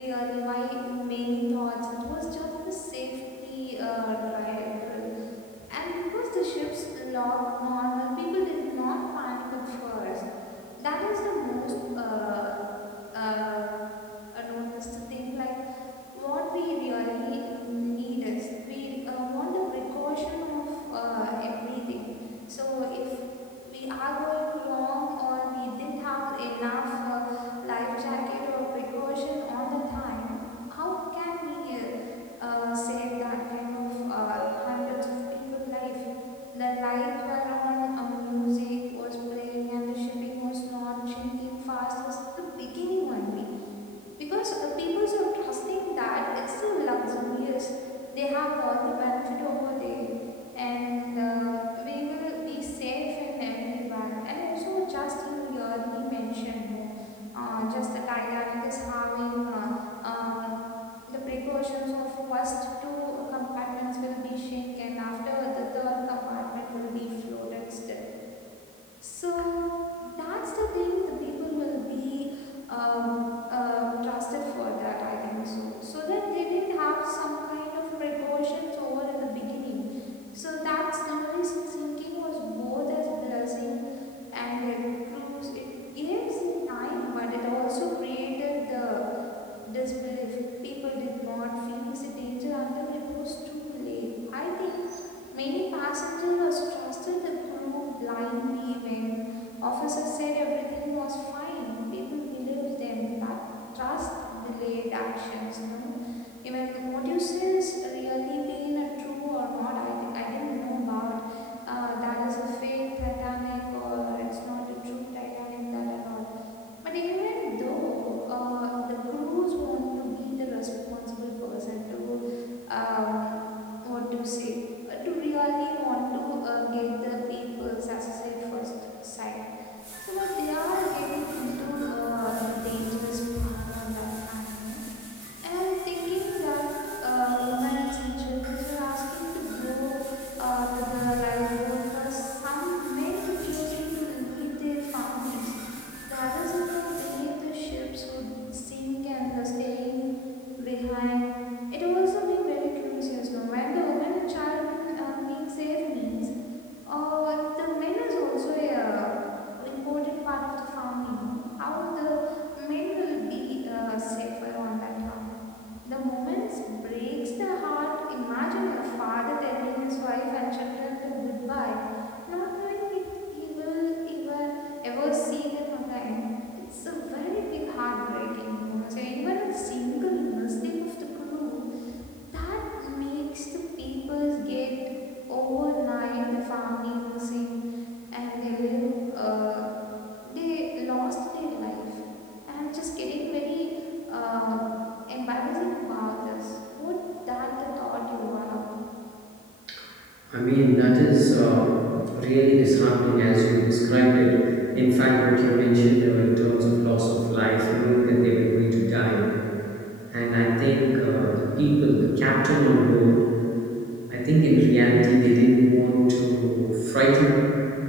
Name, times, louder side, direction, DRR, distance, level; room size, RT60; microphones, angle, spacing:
voice 1, 0.0-5.3 5.7-10.2 10.8-12.6 13.1-13.7 14.3-15.9 16.1-22.1 22.5-23.2 23.7-30.4 30.7-32.1 32.4-36.0 36.5-43.5 44.2-47.7 48.1-50.1 50.5-60.5 61.1-62.5 62.8-68.1 69.0-69.6 70.0-73.2 73.5-80.1 80.3-84.0 84.3-85.7 86.0-89.1 89.6-90.4 90.6-94.8 95.3-103.4 103.7-116.3 116.8-123.4 123.8-129.7 130.1-134.8 135.4-136.7 137.0-145.8 146.1-150.1 150.6-151.4 151.7-156.3 156.9-159.2 159.6-165.4 165.8-171.8 172.3-173.0 173.3-174.5 174.8-176.2 176.6-182.0 182.3-184.8 185.3-187.9 188.1-189.7 190.2-192.0 192.5-194.7 195.1-197.0 197.3-198.7, left 1 dB, 90° left, 0 dB, 0.3 m, -30 dB
sound 1, 34.4-38.5, right 1 dB, 10° left, 0.7 m, -38 dB
sound 2, 129.8-147.2, equal, 80° right, 1.0 m, -42 dB
voice 2, 200.3-209.3 210.1-213.3 214.1-217.3, right 1 dB, 60° right, -4 dB, 0.4 m, -20 dB
2.2 x 2.0 x 2.9 m, 2.8 s
head